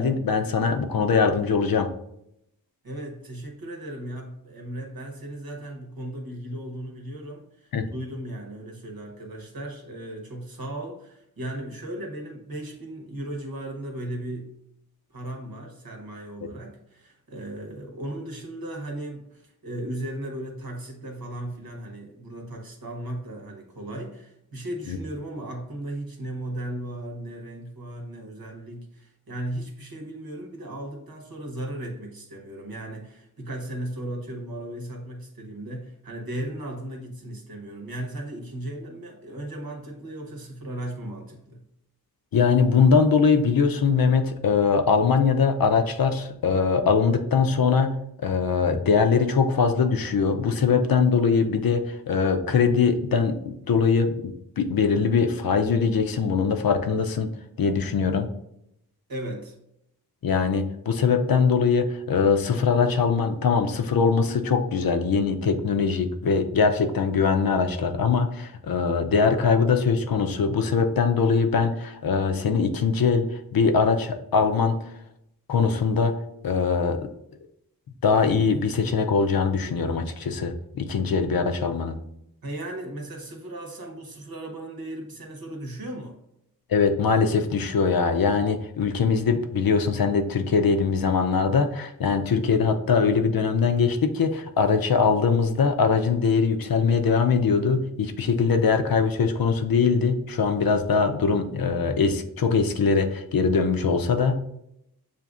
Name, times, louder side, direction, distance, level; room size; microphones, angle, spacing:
voice 1, 0.0-1.9 7.7-7.9 24.9-25.0 42.3-57.3 57.6-58.3 60.2-74.8 75.5-76.2 76.4-77.1 78.0-82.0 86.7-104.4, left 5 dB, 70° left, 0.5 m, -22 dB
voice 2, 2.8-14.6 15.1-41.7 59.1-59.6 82.4-86.2, right 1 dB, 70° right, 1.0 m, -36 dB
6.9 x 2.5 x 2.4 m
wide cardioid pair, 65°, 37 cm